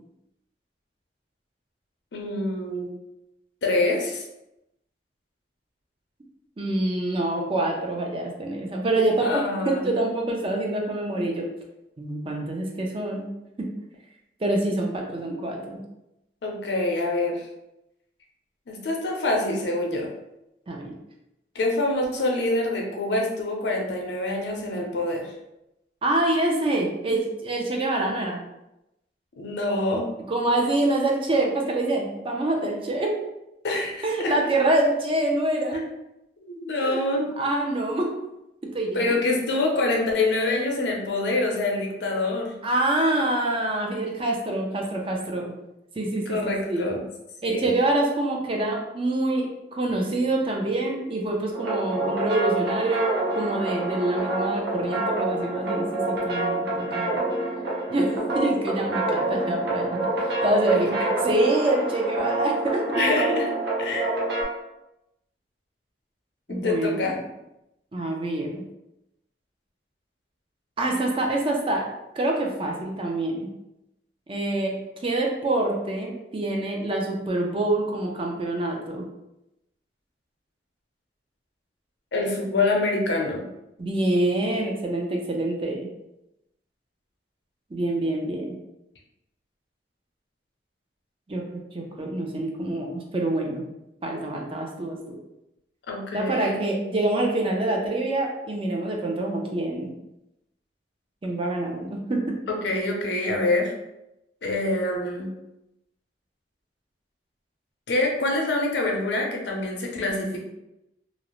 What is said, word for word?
Mm, tres. Mm, no, cuatro fallaste en esa. Pero yo tampoco, yo Ah, tampoco estaba haciendo acá memoria y yo. "Mm, ¿cuántas es que son? Pero sí, son cuatro, son cuatro. ok, a ver. Esto está fácil, según yo. A ver. ¿Qué famoso líder de Cuba estuvo cuarenta y nueve años en el poder? ¡Ay, ese! El, el Che Guevara, ¿no era? No. ¿Cómo así? ¿No es el Che? Pues que le dicen, vamos a el Che. La tierra del Che, ¿no era? No. Ah, no. Estoy yo. Pero que estuvo cuarenta y nueve años en el poder, o sea, el dictador. Ah, Fidel Castro, Castro, Castro. Sí, sí, sí, sí, sí. Correcto. El Che Sí. Guevara es como que era muy conocido también y fue pues como un revolucionario, como de, de la misma corriente, por decirlo así. Sí, sí, claro, total. Yo, es que ya me encanta, ya aprendo. Todo serio. Sí, el Che Guevara. Te Bueno, toca. a ver. Ah, esta está, esta está, creo que fácil también. Eh, ¿qué deporte tiene la Super Bowl como campeonato? El fútbol americano. Bien, excelente, excelente. Bien, bien, bien. Yo, yo creo, no sé ni cómo vamos, pero bueno, falta, falta, vas tú, vas tú. Ok. Ya para que lleguemos al final de la trivia y miremos de pronto como quién, quién va ganando. Ok, ok, a ver. Em, ¿qué, cuál es la única verdura que también se clasifica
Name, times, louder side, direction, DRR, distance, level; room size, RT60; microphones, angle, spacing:
voice 1, 2.1-2.9 3.6-4.2 9.2-9.9 16.4-17.4 18.7-20.1 21.5-25.3 29.4-30.1 33.6-34.3 36.4-37.2 38.9-42.5 46.3-47.0 47.4-47.7 60.7-60.9 63.0-64.1 66.5-67.1 82.1-83.4 95.9-96.6 102.5-103.7 104.4-105.3 107.9-110.4, left 2 dB, 80° left, 0 dB, 0.5 m, -26 dB
voice 2, 6.6-9.4 9.7-11.5 12.0-13.3 13.6-13.7 14.4-15.8 20.7-21.0 26.0-28.4 30.3-33.1 34.0-35.8 36.8-37.0 37.4-38.1 38.6-39.1 42.6-45.5 46.0-46.4 46.6-46.8 47.4-57.2 57.9-63.0 66.5-67.1 67.9-68.6 70.8-71.9 72.2-73.5 74.3-74.8 75.0-79.1 83.8-85.9 87.7-88.6 91.3-91.4 91.7-93.6 94.0-95.0 96.1-99.9 101.2-102.4, right 2 dB, 30° right, 1 dB, 0.4 m, -26 dB
sound 1, 51.5-64.4, right 2 dB, 75° right, 0.7 m, -27 dB
2.5 x 2.0 x 2.9 m, 0.89 s
head